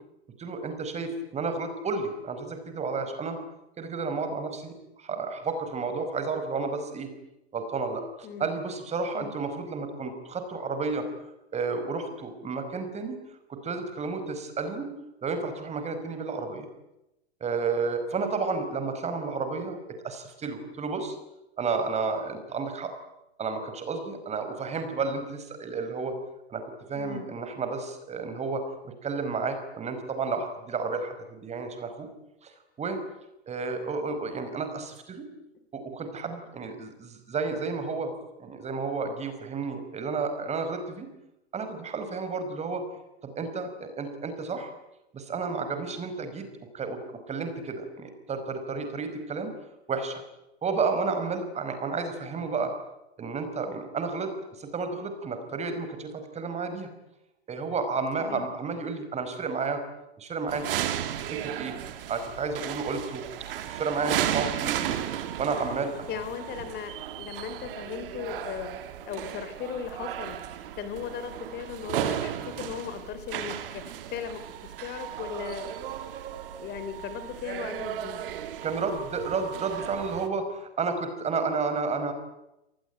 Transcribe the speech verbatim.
قُلت له: "أنت شايف إن أنا غلطت قُل لي، أنا مش عايزك تكدب عليّا عشان أنا كده، كده لمّا أقعد مع نفسي ه هافكّر في الموضوع، فعايز أعرف لو أنا بس إيه، غلطان والّا لأ." قال إمم. لي: "بُص بصراحة أنتم المفروض لمّا تكونوا خدتوا العربية آآ ورُحتوا مكان تاني، كنتم لازم تكلموه تسألوه لو ينفع تروحوا المكان التاني بالعربية." آآ فأنا طبعًا لمّا طلعنا من العربية اتأسفت له، قُلت له: "بُص أنا أنا أنت عندك حق، أنا ما كانش قصدي." أنا وفهّمته بقى اللي أنتِ لسه قايلاه، اللي هو أنا كنت فاهم إمم. إن إحنا بس إن هو متكلّم معاك وإن أنت طبعًا لو هتدّي لي العربية لحد هتدّيهاني عشان أخوك و آآ أ أ يعني أنا اتأسفت له و وكنت حابب يعني ز ز زي زي ما هو يعني زي ما هو جِه وفهّمني اللي أنا اللي أنا غلطت فيه، أنا كنت باحاول أفهّمه برضه اللي هو طَب أنت أ أنت أنت صح، بس أنا ما عجبنيش إن أنت جيت واتك وات واتكلّمت كده، يعني طر طر طري طريقة الكلام وِحشة. هو بقى وأنا عمّال أنا وأنا عايز أفهّمه بقى إن أنت يعني أنا غلطت، بس أنت برضه غلطت إنّك الطريقة دي ما كانش ينفع تتكلّم معايا بيها. آآ هو عما صحيح. عم عمّال يقول لي: "أنا مش فارق معايا، مش فارق معايا أنت تفتكر إيه، أنا كنت عايز أقوله قُلته، مش فارق معايا أنت هتقعد تقول إيه." وأنا عمّال يعني هو أنت لمّا لمّا أنت فهّمته آآ أو شرحت له اللي حصل، كان هو ده رَد فعله إن هو حسيت إن هو ما قدّرش إنّك فعلًا ما كنتش تعرف والّا يعني كان رَد فعله عامل إزاي؟ كان رَد رَد رَد فعله اللي هو أنا كنت أنا أنا أنا أنا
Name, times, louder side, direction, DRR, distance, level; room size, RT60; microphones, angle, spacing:
voice 1, 0.4-3.4 3.8-7.1 7.5-11.0 11.5-13.2 13.5-14.9 15.2-16.7 17.4-19.8 20.0-21.2 21.6-22.9 23.4-26.1 26.5-32.1 32.4-32.5 32.8-33.0 33.5-35.3 35.7-38.1 38.4-41.1 41.5-42.8 43.2-44.7 45.1-46.4 46.7-47.0 47.3-49.5 49.9-50.2 50.6-52.7 53.2-54.3 54.6-56.9 57.5-59.8 60.2-61.0 61.3-61.7 62.1-63.2 63.6-65.0 65.4-65.9 78.6-82.1, right 4 dB, 20° right, 8 dB, 5.2 m, -31 dB
voice 2, 26.9-27.3 58.2-58.5 66.1-70.4 70.7-75.9 76.6-78.2, left 8 dB, 30° left, 10 dB, 3.7 m, -37 dB
sound 1, 60.5-80.3, right 11 dB, 55° right, 3.3 m, -35 dB
28.0 x 19.5 x 9.2 m, 0.90 s
figure-of-eight pair, 105°, 33 cm